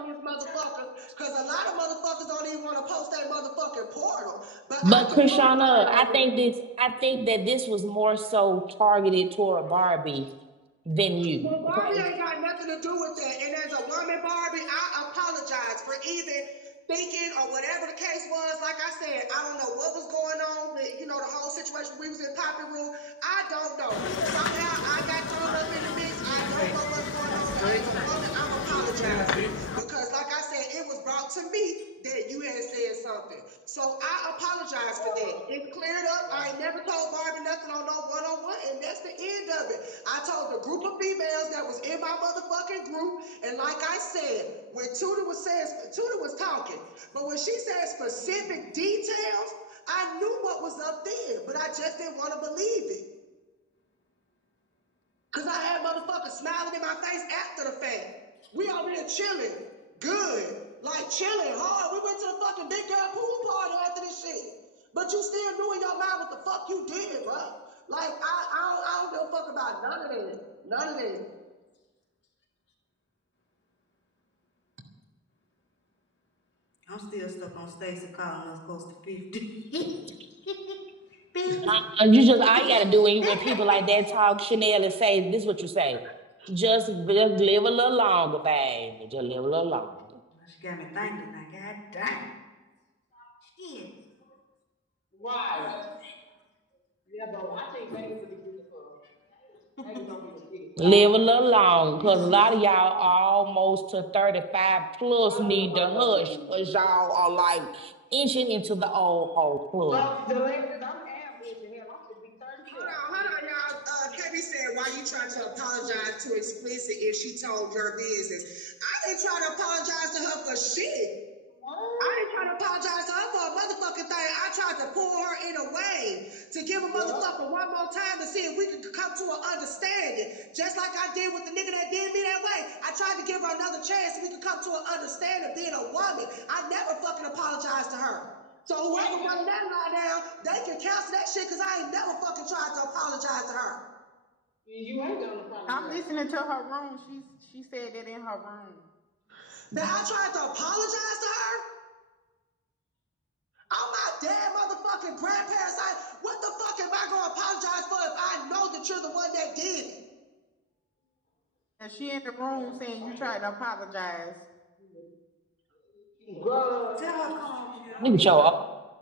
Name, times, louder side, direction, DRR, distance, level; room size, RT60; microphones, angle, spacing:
voice 1, 0.0-6.3 11.4-16.4 16.9-33.4 33.7-44.4 44.7-53.0 55.3-58.1 58.5-59.6 60.0-60.5 60.8-64.5 64.9-67.5 67.9-70.4 70.6-71.3 81.5-81.6 86.4-86.5 112.7-121.1 122.0-138.2 138.7-143.8 149.3-151.6 153.7-159.9, right 3 dB, 80° right, 2 dB, 2.3 m, -30 dB
voice 2, 4.8-6.5 6.8-10.3 10.9-11.4 81.7-86.0 86.5-89.9 100.8-106.2 106.5-110.0 115.9-116.0 168.0-168.5, right 3 dB, 30° right, 9 dB, 0.6 m, -22 dB
sound 1, 23.9-29.8, left 5 dB, 85° left, 0.7 m, -31 dB
voice 3, 35.0-35.4 36.3-36.5 48.2-48.5 93.1-93.4 94.2-94.4 95.1-96.0 97.1-98.9 99.3-101.2 101.9-102.5 105.2-106.5 107.6-108.2 109.2-109.3 109.9-113.3 121.5-122.2 126.9-127.4 138.2-138.3 138.8-139.5 144.7-146.0 146.4-146.5 162.5-163.3 164.8-165.1 165.9-167.3 167.9-168.5, left 2 dB, 35° left, 1 dB, 2.8 m, -35 dB
voice 4, 76.9-80.8 81.1-81.6 82.7-84.0 90.3-92.2 93.4-93.9 95.5-95.7 96.0-96.1 97.9-98.0 99.8-99.9 102.0-102.5 111.4-111.5 114.8-114.9 167.0-168.2, left 2 dB, 65° left, -3 dB, 3.2 m, -35 dB
voice 5, 145.7-148.8 161.8-164.3, left 1 dB, 10° left, 4 dB, 1.3 m, -35 dB
12.5 x 11.0 x 7.7 m, 1.2 s
head